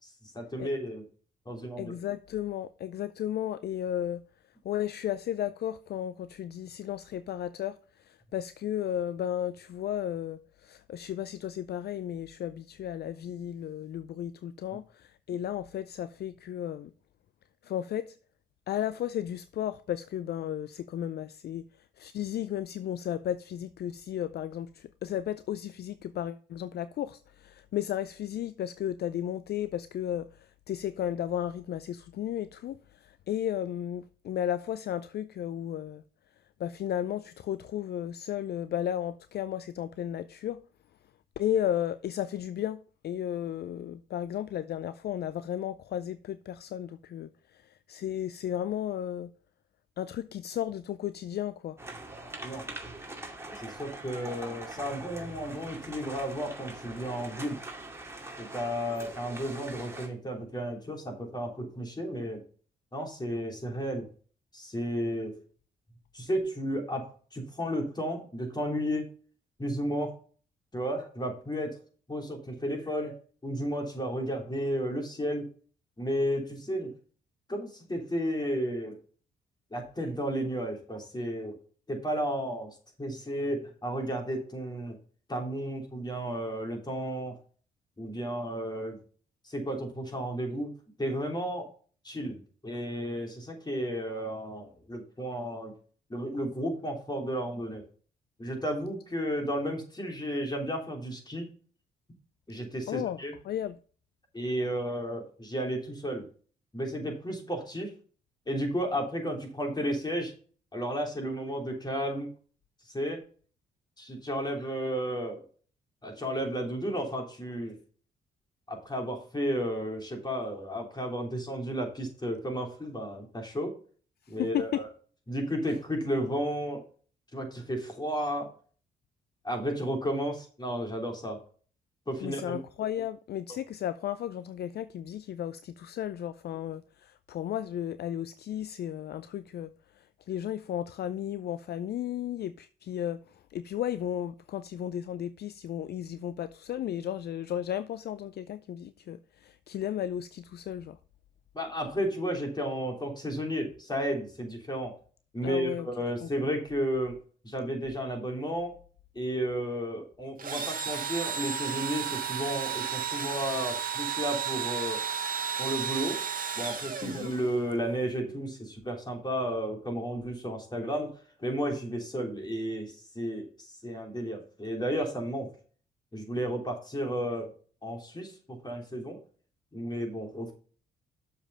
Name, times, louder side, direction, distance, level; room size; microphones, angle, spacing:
voice 1, 0.3-1.0 1.4-1.9 52.4-52.6 53.5-57.6 58.4-62.4 62.9-64.1 64.5-65.3 66.1-69.1 69.6-70.1 70.7-71.8 72.1-73.2 73.4-75.5 76.0-76.9 77.5-79.0 79.7-81.5 81.9-82.7 83.0-85.0 85.3-87.3 88.0-89.0 89.4-90.7 91.0-91.7 92.0-95.7 96.1-97.8 98.4-101.5 102.5-103.4 104.3-106.3 106.7-107.9 108.5-110.3 110.7-112.3 112.9-113.2 114.0-115.4 116.0-117.8 118.7-123.7 124.3-124.9 125.3-126.8 127.3-128.5 129.4-131.4 132.1-132.6 151.5-154.9 155.3-157.2 157.4-158.7 159.1-165.0 165.6-166.2 166.5-171.1 171.4-175.5 176.1-177.5 177.8-179.2 179.7-180.5, equal, 20° left, 3.4 m, -33 dB
voice 2, 1.8-4.2 4.6-16.9 17.6-18.2 18.7-21.6 22.0-36.0 36.6-40.6 41.4-42.8 43.0-49.3 50.0-51.8 102.9-103.2 103.4-103.8 124.4-124.9 132.2-151.0 155.4-155.9 156.2-156.3 167.0-167.3, left 11 dB, 55° left, 0.4 m, -34 dB
sound 1, 51.8-60.1, right 2 dB, 10° right, 2.4 m, -43 dB
Engine / Drill, 160.4-167.7, right 7 dB, 45° right, 1.5 m, -33 dB
7.1 x 5.2 x 5.5 m
hypercardioid pair, 50°, 20 cm